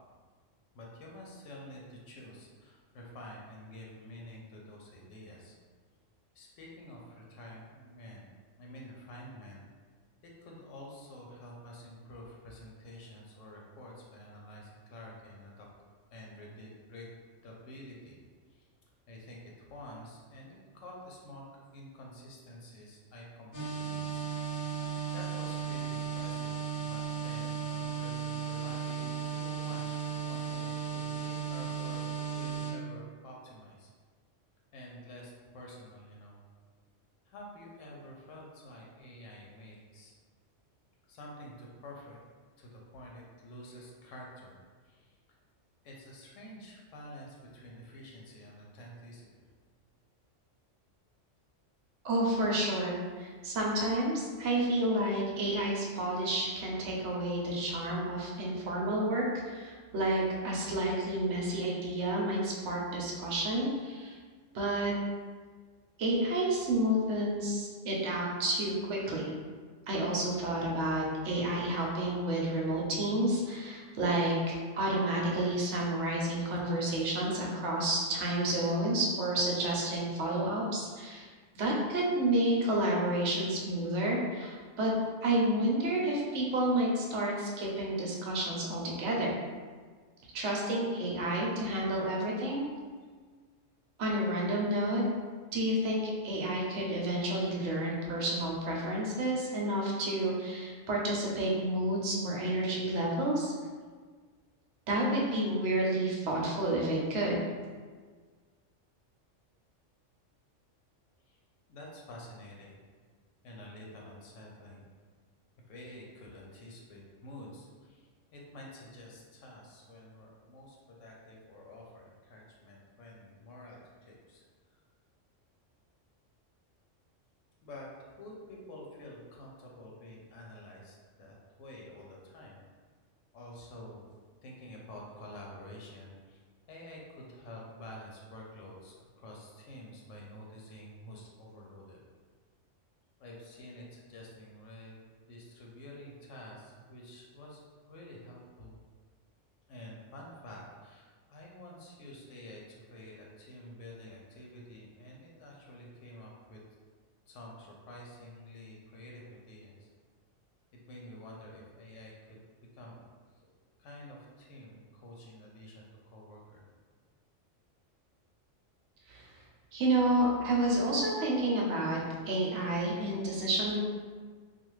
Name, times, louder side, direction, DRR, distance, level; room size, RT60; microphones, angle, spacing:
voice 1, 0.7-5.5 6.3-8.3 8.6-9.6 10.2-15.7 16.1-17.1 17.4-18.2 19.1-21.5 21.7-24.3 24.6-24.8 25.1-26.6 26.8-30.0 30.3-32.0 32.4-33.9 34.7-36.4 37.3-40.1 41.1-42.2 42.6-44.5 44.9-45.1 45.8-49.4 111.7-112.7 113.4-114.8 115.7-118.1 118.3-124.4 127.6-132.6 133.3-134.0 134.4-136.4 136.7-142.0 143.2-145.0 145.3-147.6 147.9-148.8 149.7-156.6 157.3-159.9 160.9-162.4 162.7-163.0 163.8-166.6, left 1 dB, 80° left, -2 dB, 1.0 m, -49 dB
sound 1, 23.5-32.7, right 7 dB, 50° left, 0.8 m, -35 dB
voice 2, 52.0-64.2 64.5-64.9 66.0-69.3 69.9-81.3 81.5-84.9 85.2-89.4 90.3-92.6 94.0-95.0 95.5-103.5 104.9-107.4 169.1-169.3 169.7-172.0 172.2-173.8, right 1 dB, 70° right, -3 dB, 0.9 m, -30 dB
2.5 x 2.3 x 3.0 m, 1.5 s
omnidirectional pair, 1.3 m